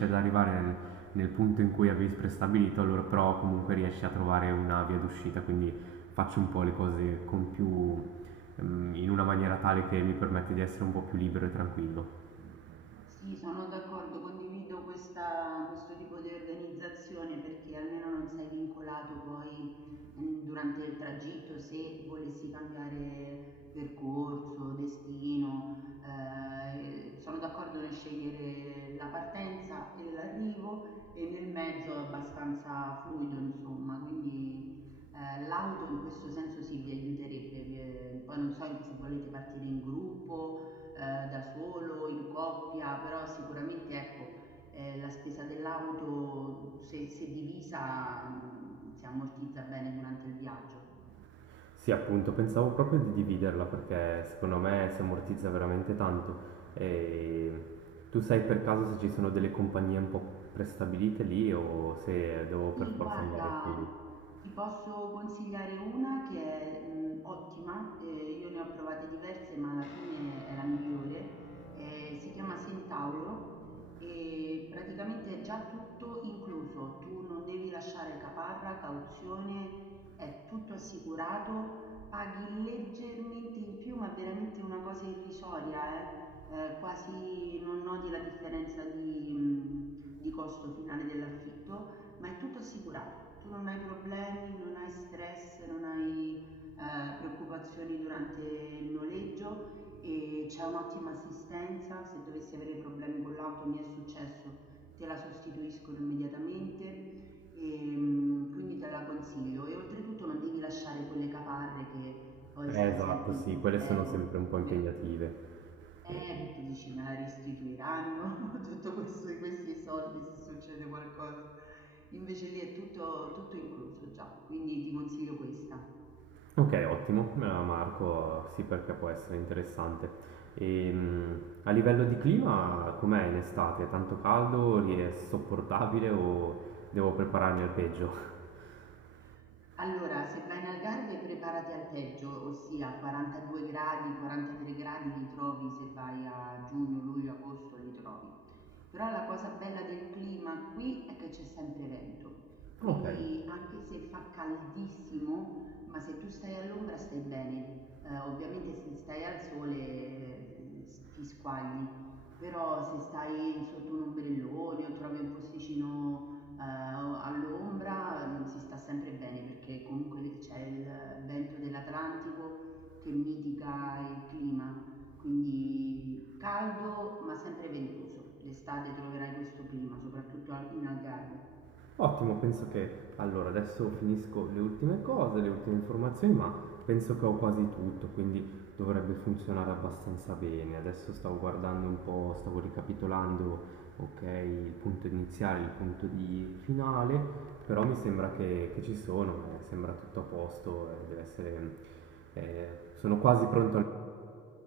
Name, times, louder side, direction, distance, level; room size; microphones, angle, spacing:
voice 1, 0.0-13.4 51.3-63.9 64.4-64.6 73.9-74.2 80.2-80.3 112.7-116.5 126.3-139.4 139.7-139.9 152.8-153.3 162.3-162.5 173.1-173.2 181.8-203.8, right 10 dB, 65° right, 0.5 m, -32 dB
voice 2, 13.2-19.8 20.2-23.5 23.7-34.7 35.1-44.5 44.7-50.8 62.8-64.0 64.4-71.3 71.7-73.5 74.0-79.8 80.2-86.2 86.5-89.9 90.2-96.5 96.8-104.6 105.0-107.0 107.5-112.3 112.5-114.2 114.6-114.8 116.0-125.9 139.2-139.3 139.8-148.3 148.9-152.4 152.8-157.8 158.0-162.0 162.4-172.6 173.0-174.8 175.2-181.4, right 1 dB, 15° right, 2.3 m, -40 dB
sound 1, 69.8-79.5, right 1 dB, 70° left, 1.8 m, -55 dB
15.0 x 9.9 x 7.5 m
cardioid pair, 90°, 20 cm